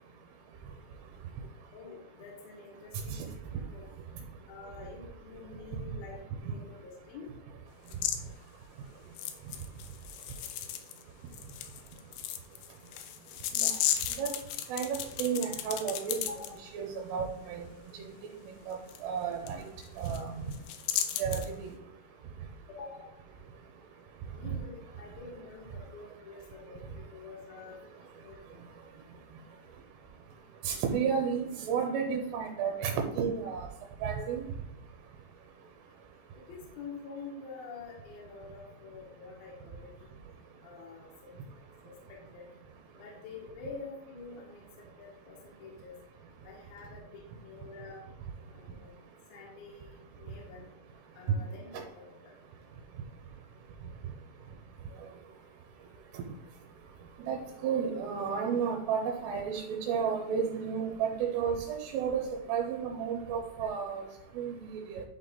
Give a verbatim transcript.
Oh, that's an interesting example. Uh, you mean like halo testing? Yeah, the kind of thing I have always been anxious about my genetic makeup, uh, right? Uh, the reveal. Me too. I did one a couple of years ago. It was uh, fascinating. Really, what did you find out? Anything uh, surprising? It is confirmed uh, a lot of uh, what I already uh, sus- suspected, but there were a few unaccepted percentages. I have a bit more uh, uh, sandy navel uh, than I thought. That's cool. Uh, I'm a part of Irish, which I always knew, but it also showed a surprising amount of uh, screen behavior.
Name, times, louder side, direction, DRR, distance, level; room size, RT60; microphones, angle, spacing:
voice 1, 1.7-3.3 3.7-3.9 4.5-7.3 16.3-16.6 22.7-23.1 24.3-28.6 36.4-40.1 40.6-41.3 41.8-42.5 43.0-46.0 46.4-48.0 48.5-48.9 49.3-50.7 51.1-52.1, left 4 dB, 65° left, -3 dB, 2.9 m, -47 dB
sound 1, 7.9-8.2 9.1-11.0 11.3-16.5 18.9-19.0 19.5-19.6 19.8-20.2 20.5-21.5, left 10 dB, 85° left, 2.3 m, -34 dB
voice 2, 14.7-16.2 16.7-17.7 18.7-18.8 19.0-19.6 20.0-20.3 21.2-21.4 30.6-33.7 34.0-34.5 57.3-64.0 64.4-65.0, right 7 dB, 80° right, 2 dB, 2.7 m, -32 dB
11.0 x 4.1 x 3.7 m, 0.82 s
omnidirectional pair, 5.1 m